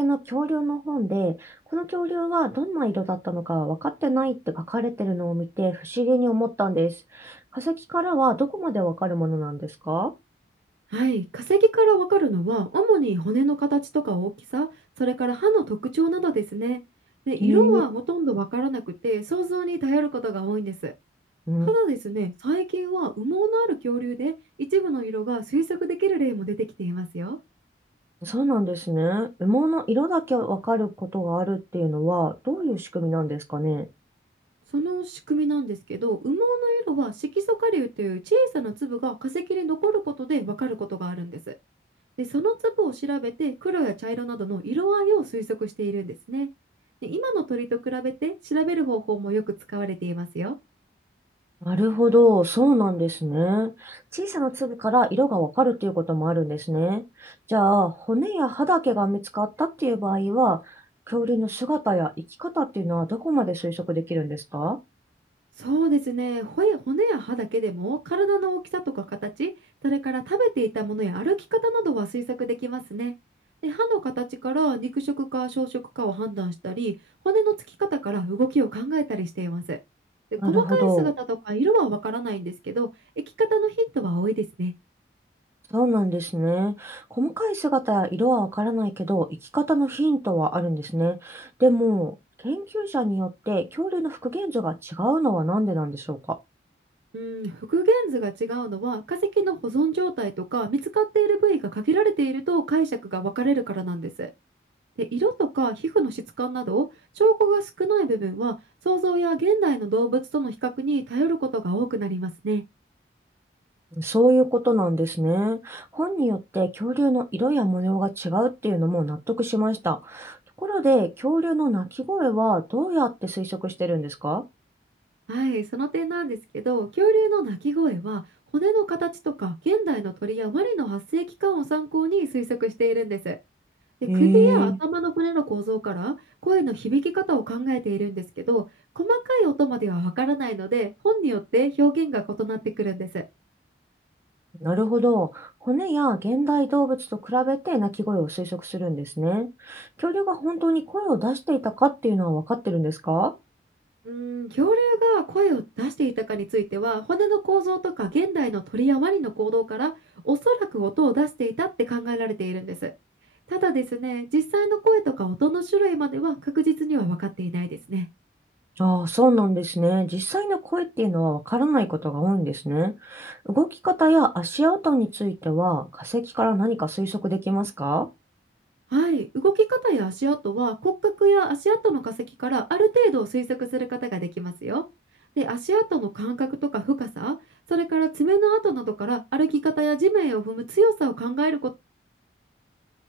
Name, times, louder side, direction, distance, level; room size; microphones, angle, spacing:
voice 1, 0.0-10.1 17.4-17.8 21.5-21.7 28.2-33.8 51.6-60.6 61.1-62.1 62.4-64.8 80.4-81.1 85.7-89.3 89.5-92.1 92.4-96.4 114.0-124.4 134.1-134.8 144.6-153.3 168.8-178.1, right 1 dB, 15° right, 0.6 m, -24 dB
voice 2, 10.9-13.8 14.0-14.7 15.0-16.8 17.3-20.9 21.7-24.3 24.7-27.4 34.7-41.5 42.2-46.5 47.0-49.4 49.7-50.5 65.6-69.5 69.8-73.1 73.6-76.9 77.2-77.5 78.0-79.8 80.4-81.1 81.5-82.9 83.4-84.7 97.1-104.3 105.0-106.9 107.2-108.5 108.8-112.6 125.3-128.2 128.5-129.1 129.4-133.4 134.2-136.1 136.4-138.6 139.0-143.2 154.1-159.9 160.2-162.9 163.5-168.1 178.9-182.1 182.4-184.8 185.4-186.5 186.7-187.4 187.7-191.7, right 3 dB, 90° right, 0.6 m, -24 dB
4.8 x 2.4 x 4.3 m
head